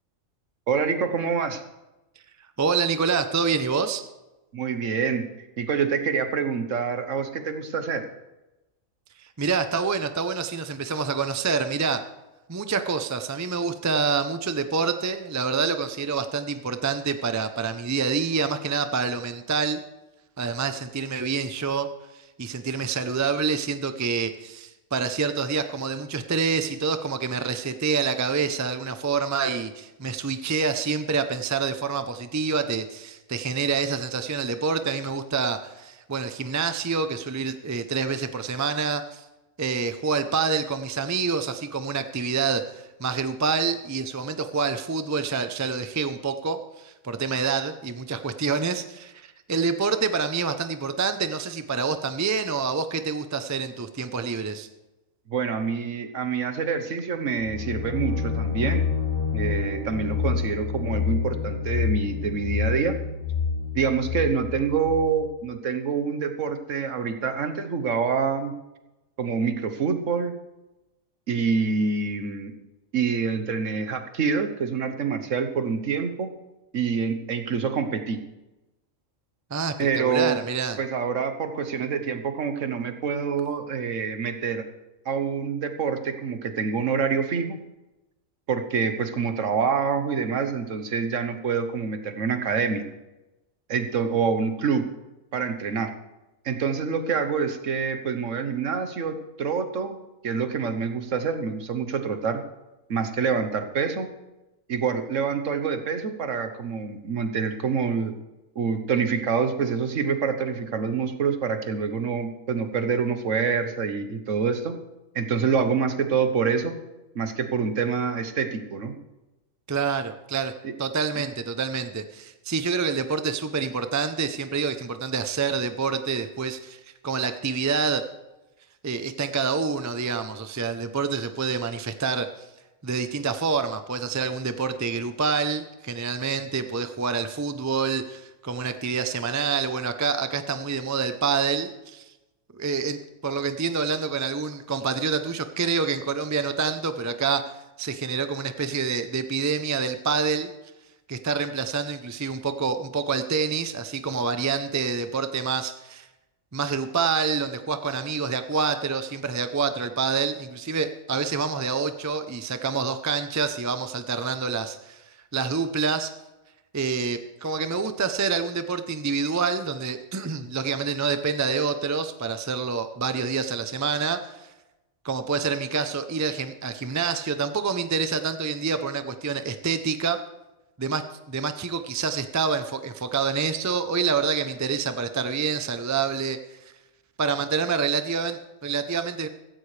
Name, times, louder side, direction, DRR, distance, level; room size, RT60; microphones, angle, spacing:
voice 1, 0.7-1.6 4.5-5.3 5.6-8.0 55.3-58.8 59.3-63.0 63.7-68.5 69.2-70.4 71.3-72.5 72.9-76.3 76.7-78.2 79.8-80.4 80.8-84.6 85.0-87.6 88.5-92.9 93.7-94.8 95.3-95.9 96.4-100.0 100.2-102.4 102.9-104.1 104.7-108.1 108.5-114.8 115.1-116.8 117.1-118.9 120.6-120.7, right 6 dB, 65° right, 8 dB, 1.4 m, -26 dB
voice 2, 2.6-4.1 9.2-12.0 12.5-19.8 20.4-21.9 22.1-39.2 39.6-54.7 79.5-80.8 119.7-120.5 120.8-128.1 128.8-132.5 132.8-142.1 142.5-150.5 151.1-156.1 156.5-166.1 166.7-174.5 175.0-180.2 180.8-181.0 181.3-186.6 187.2-189.3, right 5 dB, 25° right, 9 dB, 0.3 m, -27 dB
sound 1, 57.4-65.1, left 6 dB, 25° left, 5.0 m, -28 dB
15.5 x 14.5 x 3.3 m, 1.0 s
omnidirectional pair, 1.4 m